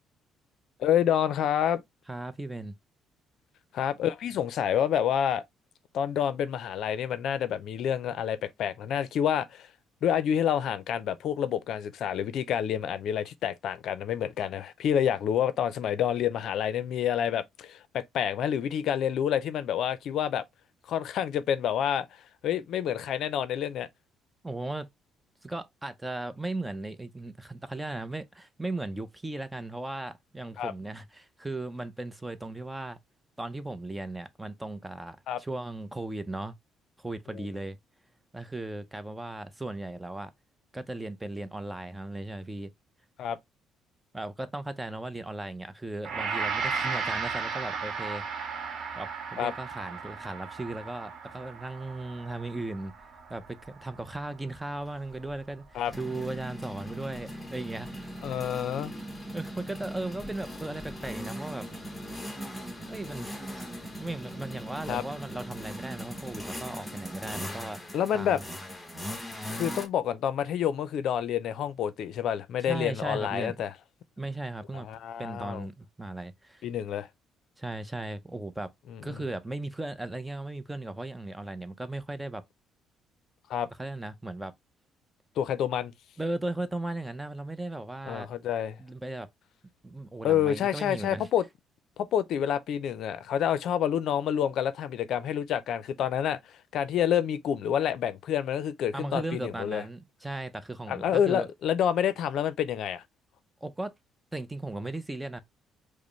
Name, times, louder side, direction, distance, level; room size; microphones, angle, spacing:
voice 1, 0.8-1.8 3.7-5.4 5.9-9.7 10.0-20.4 20.9-23.9 30.6-30.7 35.3-35.4 37.3-37.5 43.2-43.4 49.4-49.5 55.7-55.9 58.2-58.9 64.9-65.0 67.9-68.4 69.5-73.7 74.8-75.7 76.6-77.1 78.9-79.0 83.5-83.7 85.4-85.9 88.1-88.8 90.2-91.4 92.0-96.4 96.7-99.8 100.9-103.0, left 9 dB, 70° left, 0.4 m, -28 dB
voice 2, 2.1-2.7 24.4-24.9 25.4-33.0 33.4-36.5 37.0-37.8 38.3-40.3 40.7-42.7 44.1-48.2 49.0-58.1 59.3-61.7 62.9-68.4 72.6-73.6 74.2-74.9 75.2-76.6 77.6-78.7 79.0-82.4 83.8-84.5 86.2-88.3 88.8-89.3 89.8-91.3 98.9-101.5 103.6-103.9 104.3-105.4, right 2 dB, 10° right, 0.6 m, -37 dB
Gong, 46.0-55.2, right 5 dB, 55° right, 0.9 m, -35 dB
Motocross bike starting and ticking over, 53.0-53.1 53.4-53.6 54.9-69.9, equal, 10° left, 1.0 m, -39 dB
4.9 x 2.0 x 3.1 m
supercardioid pair, 80°, 0 cm